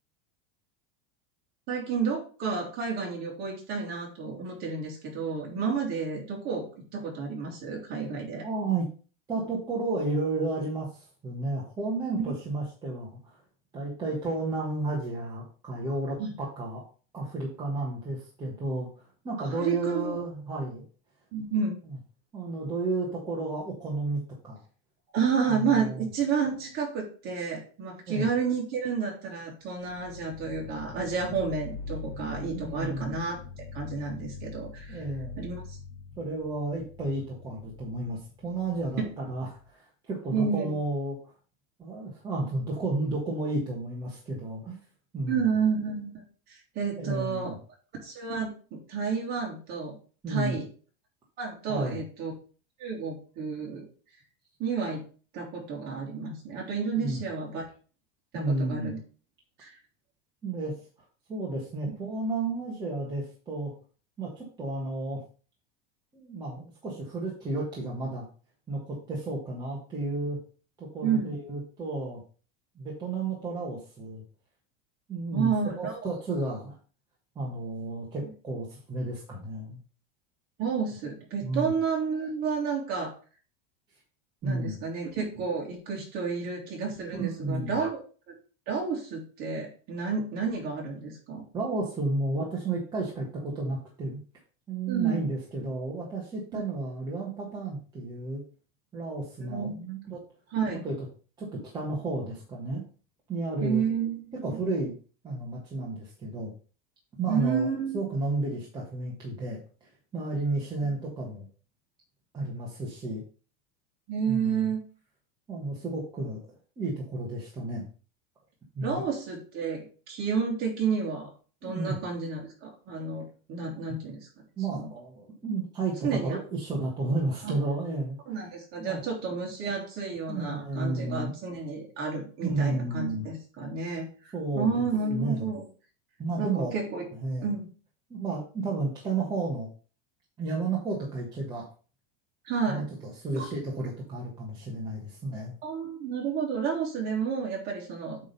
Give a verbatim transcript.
最近どっか海外に旅行行きたいなと思ってるんですけど、今までどこ行ったことあります海外で？ああ、行ったところはいろいろありますね。方面としましては、大体東南アジアかヨーロッパかアフリカなんですけど、なんかアフどういう、リカの、はい、うん。あの、どういうところがお好みとか、ああ、まあ、の、一番近くって、まあ、気え軽に行けるんだったら、東南アジアというか、アジア方面どこかいいとこあるかうん、なって感じなんですけど、ええ、あります？それはいっぱいいいとこあると思います。東南アジアだったら結構どこええ、も、あ、あの、どこ、どこもいいと思いますけど、ううん、うんうんうん。えっと、ええ、私は台湾とタイ、うん、台湾と、えはい。っと、中国には行ったことがありますね。あと、インドネシアうん、はバリ行ったうことがあるんで。ん。で、そうですね、東南アジアですと、まあ、ちょっとあの、まあ、少し古き良きがまだ残ってそうかなっていうところでうん。言うと、ベトナムとラオス、うん、そああ、の二ラオス、つが、あの、結構おすすめですかね。ラオス。ベトうん、ナムはなんか、なんですうん、かね、結構行く人いる気がするんうですが、ラオ、ん。ラオスって何、何があるんですか？ラオスも私も一回しか行ったことなくて、うないんん。ですけど、私行ったのはルアンパターンっていうラオスのど、はい。どっかというとちょっと北の方ですかね、にあへる結構え。古いあの町なんですけど、まうーあ、あの、すん。ごくのんびりした雰囲気で、周りに自然とかもありますし、へうん、え。あの、すごくいいところでしたね。うん、ラオスって気温的にはどんなうん感じなんですか？あの、な、なんていうんですかね。まあ、あその、の、タイとか常に、あ、と一緒だと思いますけど、ええ、そうなんですか。じゃあまあ、ちょっと蒸し暑いようえな感じが常え、にあるうみたいな感じん、ですかね。あそうであ、なるほすね。ど。まあなんかでも、結構、ええ、うん。まあ多分北の方の山の方とか行けば、はい。もうちょっと涼しいところとかあるかもしれないですね。ああ、なるほど。ラオスでも、やっぱりその、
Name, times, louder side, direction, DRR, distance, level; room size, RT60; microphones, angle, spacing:
voice 1, 1.7-8.4 12.2-12.3 16.2-16.3 19.6-20.2 21.3-21.7 25.1-33.4 33.7-35.0 35.4-35.8 39.0-39.1 40.3-40.7 45.3-46.2 46.5-47.5 48.0-49.9 50.3-50.7 51.4-52.3 52.8-53.9 54.6-55.0 55.3-57.6 58.3-58.4 58.7-59.0 59.6-59.8 71.0-71.3 75.3-76.0 80.6-83.1 84.4-88.0 88.3-88.4 88.7-91.4 94.9-95.3 96.5-96.7 99.4-99.8 100.5-100.8 103.6-104.6 107.3-108.0 114.1-114.8 118.8-121.3 121.6-123.2 123.5-124.2 124.7-124.9 126.0-126.4 127.4-127.5 128.3-134.1 134.5-135.6 136.4-137.1 137.4-137.7 142.4-142.9 143.3-143.5 145.6-148.2, right 5 dB, 30° right, -1 dB, 2.8 m, -30 dB
voice 2, 8.4-8.9 9.3-13.4 13.7-16.8 17.1-20.8 21.9-22.0 22.3-24.6 25.4-26.1 28.1-28.3 32.5-33.1 34.9-35.4 36.2-41.3 41.8-44.8 45.1-45.5 47.0-47.6 50.2-50.6 51.7-52.0 57.0-57.2 58.3-58.9 60.4-60.7 61.3-63.7 64.2-65.2 66.1-68.3 68.7-70.4 70.8-72.2 72.7-74.2 75.1-76.8 77.3-79.8 81.4-81.7 84.4-84.8 87.1-87.8 91.5-94.2 94.7-98.4 98.9-100.2 100.8-100.9 101.4-102.8 103.3-103.8 104.3-104.9 105.2-106.5 107.1-111.4 112.3-113.2 114.3-114.7 115.5-116.4 116.8-117.9 118.7-119.0 121.6-122.0 124.6-128.2 128.8-129.0 130.3-131.3 132.2-133.2 134.3-135.5 136.2-136.7 137.2-137.5 138.1-139.7 140.4-141.6 142.7-145.5, right 2 dB, 15° right, -4 dB, 1.4 m, -32 dB
sound 1, 29.8-39.7, left 4 dB, 30° left, 0.6 m, -43 dB
8.4 x 3.6 x 5.6 m, 0.38 s
supercardioid pair, 175°, 30 cm